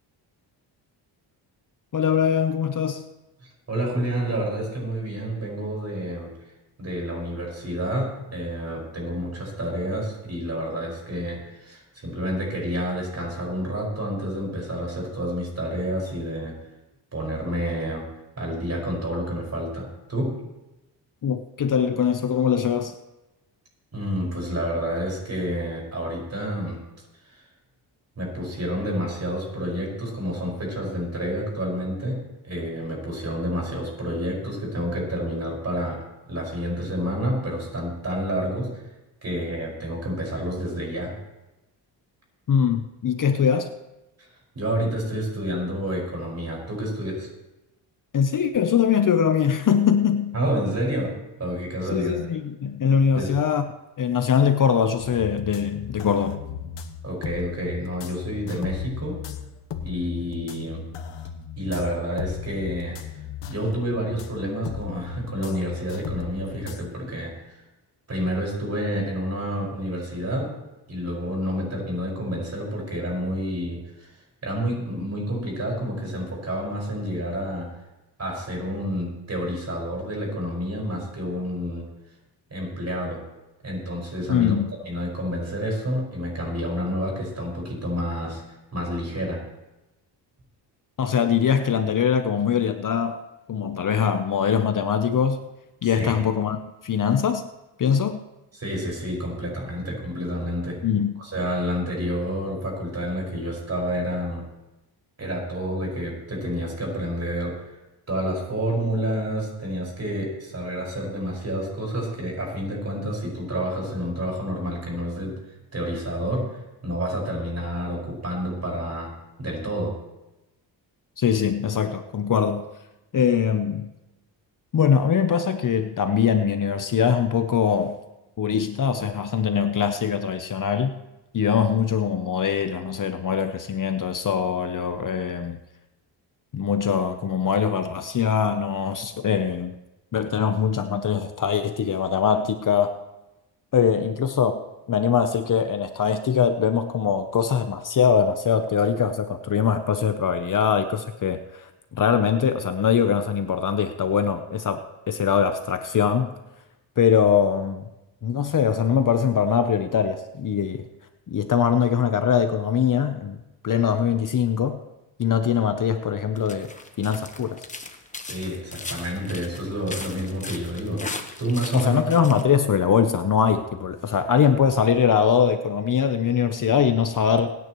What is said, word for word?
Hola Brian, ¿cómo estás? Hola Julián, la verdad es que muy bien, vengo de, de la universidad, eh, tengo muchas tareas y la verdad es que simplemente quería descansar un rato antes de empezar a hacer todas mis tareas y de ponerme al día con todo lo que me falta. ¿Tú? Uh, ¿Qué tal con eso? ¿Cómo la llevas? Mm, pues la verdad es que ahorita me pusieron demasiados proyectos, como son fechas de entrega actualmente, eh, me pusieron demasiados proyectos que tengo que terminar para la siguiente semana, pero están tan largos que tengo que empezarlos desde ya. Mm, ¿Y qué estudias? Yo ahorita estoy estudiando economía. ¿Tú qué estudias? ¿En serio? Yo también estudio economía. Ah, ¿en serio? Oh, qué Sí, sí, casualidad. sí. En la Es- Universidad eh, Nacional de Córdoba, yo soy de, de- de Córdoba. ok, ok, no, yo soy de México y, y la verdad es que yo tuve varios problemas con, con la Universidad de Economía, fíjate, porque primero estuve en una universidad y luego no me terminó de convencer porque era muy, era muy, muy complicada, como que se enfocaba más en llegar a, a ser un teorizador de la economía más que un empleado. Entonces a mí no me Mm, terminó de convencer eso y me cambié a una nueva que está un poquito más, más ligera. O sea, dirías que la anterior era como muy orientada como tal vez a modelos matemáticos y esta es un Sí, poco más finanzas, pienso. sí, sí, sí, completamente, completamente. O Mm, sea, la anterior facultad en la que yo estaba era era todo de que te tenías que aprender todas las fórmulas, tenías que saber hacer demasiadas cosas que a fin de cuentas si tú trabajas en un trabajo normal que no es de teorizador, no vas a terminar ocupando para del todo. Sí, sí, exacto, concuerdo. Eh, Bueno, a mí me pasa que también mi universidad es un poco purista, o sea, es bastante neoclásica, tradicional, y vemos mucho como modelos, no sé, los modelos de crecimiento de Solow, eh, mucho como modelos balrasianos, eh, ve- tenemos muchas materias de estadística y de matemática, eh, incluso me animo a decir que en estadística vemos como cosas demasiado, demasiado teóricas, o sea, construimos espacios de probabilidad y cosas que realmente, o sea, no digo que no sean importantes y está bueno esa, ese grado de abstracción, pero no sé, o sea, no me parecen para nada prioritarias. Y, y estamos hablando de que es una carrera de economía en pleno dos mil veinticinco y no tiene materias, por ejemplo, de finanzas puras. Sí, exactamente, eso es lo, lo mismo que yo digo. Tú más o O sea, no menos, tenemos materias sobre la bolsa, no hay, tipo, o sea, alguien puede salir graduado de economía de mi universidad y no saber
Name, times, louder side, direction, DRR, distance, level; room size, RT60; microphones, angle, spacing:
voice 1, 1.9-3.0 21.2-23.0 42.5-43.7 48.1-50.4 51.9-53.6 54.0-56.4 84.3-84.7 91.0-93.2 93.5-95.4 95.8-96.6 96.8-97.5 97.8-98.2 100.8-101.2 121.2-122.7 123.1-123.9 124.7-128.0 128.4-131.0 131.3-135.6 136.5-139.7 140.1-142.9 143.7-144.6 144.9-156.3 157.0-157.8 158.2-160.8 161.3-163.4 163.6-164.8 165.2-166.7 167.0-167.6 171.7-177.5, left 7 dB, 45° left, 9 dB, 0.8 m, -22 dB
voice 2, 3.4-6.3 6.8-16.5 17.1-18.0 18.4-20.3 23.9-26.8 27.3-27.4 28.2-38.7 39.2-41.1 44.6-47.3 50.3-51.1 51.4-52.2 53.1-53.3 57.0-59.2 59.8-60.8 61.6-63.0 63.5-67.4 68.1-70.5 70.9-74.1 74.4-77.7 78.2-81.9 82.5-83.2 83.6-88.4 88.7-89.4 95.8-96.1 98.6-100.8 101.2-104.5 105.2-107.7 108.1-115.4 115.7-119.1 119.4-119.9 168.2-172.0, equal, 35° right, -1 dB, 5.5 m, -29 dB
sound 1, 55.0-66.9, left 7 dB, 70° left, 1.2 m, -36 dB
sound 2, 166.4-172.4, left 3 dB, 15° left, 1.2 m, -37 dB
22.5 x 9.6 x 3.1 m, 0.99 s
cardioid pair, 90°, 44 cm